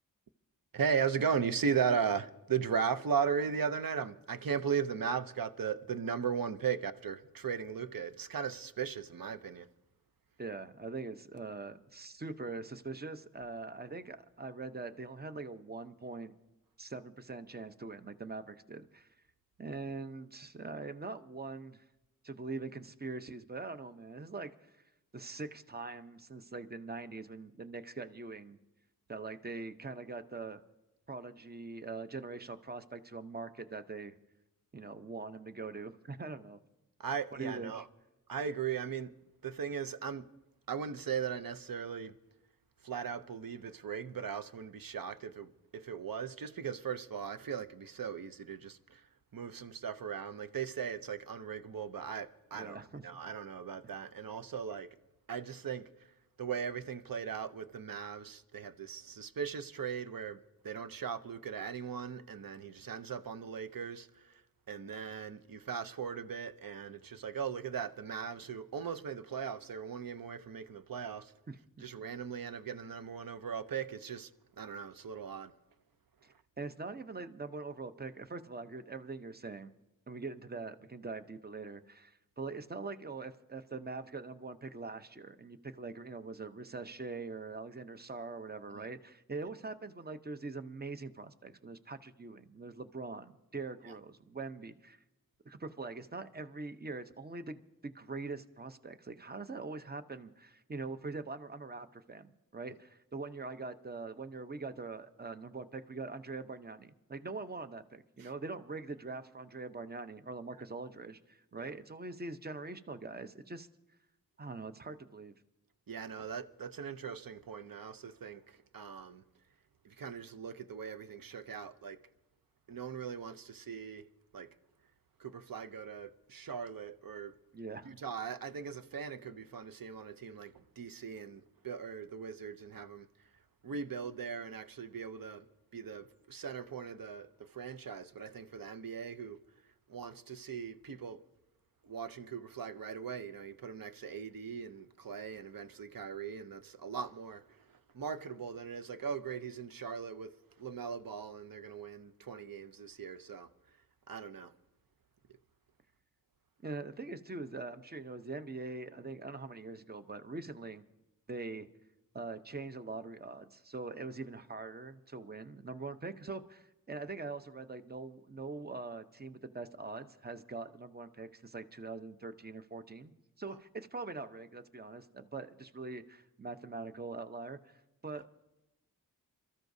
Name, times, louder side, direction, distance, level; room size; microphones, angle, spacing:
voice 1, 0.7-9.7 37.0-37.9 38.3-39.1 39.4-40.2 40.7-42.1 42.8-54.9 55.3-56.1 56.4-64.4 64.7-71.3 71.8-74.3 74.6-75.5 88.7-88.8 108.2-108.3 111.6-111.7 115.9-119.2 119.8-122.0 122.7-124.1 124.3-124.5 125.2-127.4 127.8-133.1 133.6-135.5 135.7-139.4 139.9-141.2 141.8-153.5 154.1-154.5 173.4-173.6, right 7 dB, 70° right, 0.6 m, -38 dB
voice 2, 10.4-16.3 16.8-19.1 19.6-21.8 22.2-24.8 25.1-28.6 29.1-30.6 31.1-34.2 34.7-36.6 37.3-37.8 52.5-53.0 71.5-71.8 76.2-79.7 80.1-95.0 95.4-113.7 114.4-115.3 127.5-127.9 156.6-160.8 161.3-161.7 162.1-173.1 173.4-177.7 178.0-178.2, right 3 dB, 25° right, 0.7 m, -43 dB
27.0 x 13.5 x 2.7 m
wide cardioid pair, 40°, 35 cm